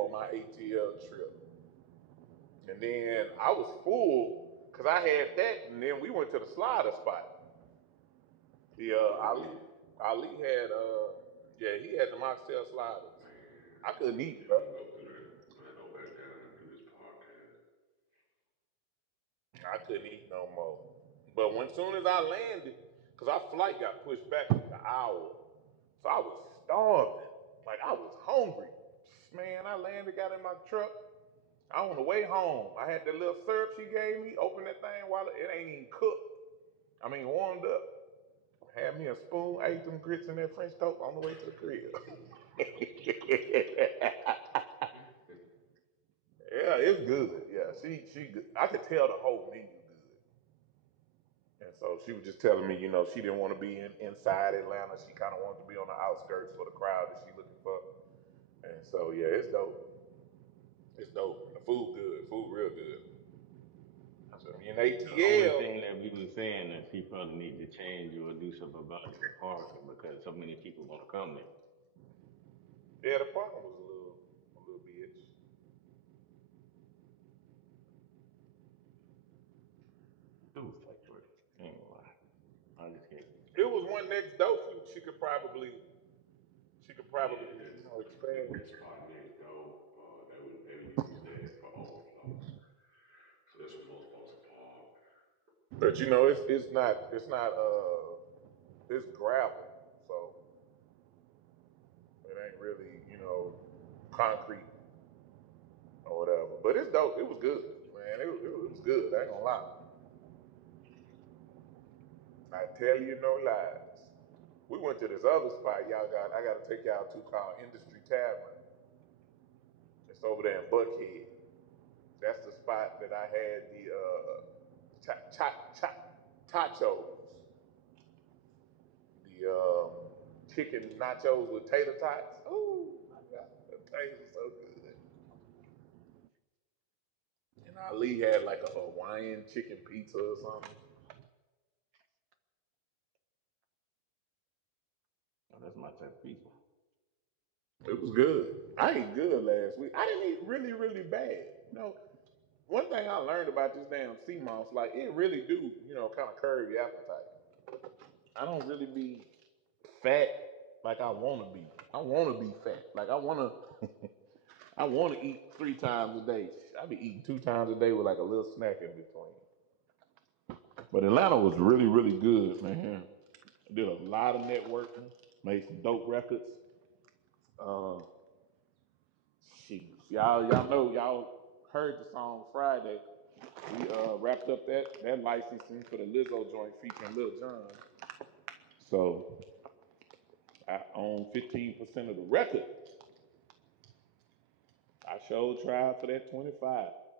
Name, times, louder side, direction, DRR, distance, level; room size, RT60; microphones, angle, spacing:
voice 1, 0.0-1.6 2.2-2.3 2.6-4.3 4.7-7.3 8.8-9.4 10.0-11.2 11.6-13.0 13.8-14.6 19.5-20.8 21.4-22.7 23.2-25.3 26.0-27.3 27.7-28.7 29.1-30.9 31.7-36.2 37.0-37.8 38.7-41.3 41.6-41.9 42.6-44.6 46.4-49.7 51.6-57.8 58.6-59.7 61.0-63.0 63.8-63.9 64.4-65.6 69.2-69.3 73.0-74.2 74.7-75.3 83.6-85.8 87.1-87.3 87.9-88.6 95.7-98.2 98.9-99.7 100.1-100.3 102.2-104.7 106.0-109.7 110.2-110.4 110.7-114.1 114.7-118.5 120.1-121.3 122.2-124.4 125.0-125.9 126.5-127.1 129.2-135.0 137.7-140.7 147.8-151.9 152.7-157.2 157.7-157.8 158.4-159.2 159.8-160.3 160.8-163.8 164.5-169.3 170.5-173.1 173.7-175.1 175.4-176.4 177.6-178.0 179.4-181.3 181.7-183.0 183.4-187.9 188.8-189.2 190.7-192.6 195.0-196.9, right 12 dB, 85° right, 10 dB, 2.6 m, -33 dB
voice 2, 8.9-9.6 13.2-13.9 14.4-15.3 15.5-17.6 18.1-18.2 41.2-42.2 44.9-45.4 87.2-87.8 88.0-95.3, equal, 25° right, -1 dB, 5.7 m, -52 dB
voice 3, 64.3-64.8 65.1-71.5 80.6-81.2 81.6-82.1 82.8-83.2 145.5-146.6, right 5 dB, 60° right, 7 dB, 2.3 m, -42 dB
27.0 x 13.0 x 8.3 m, 1.3 s
omnidirectional pair, 4.1 m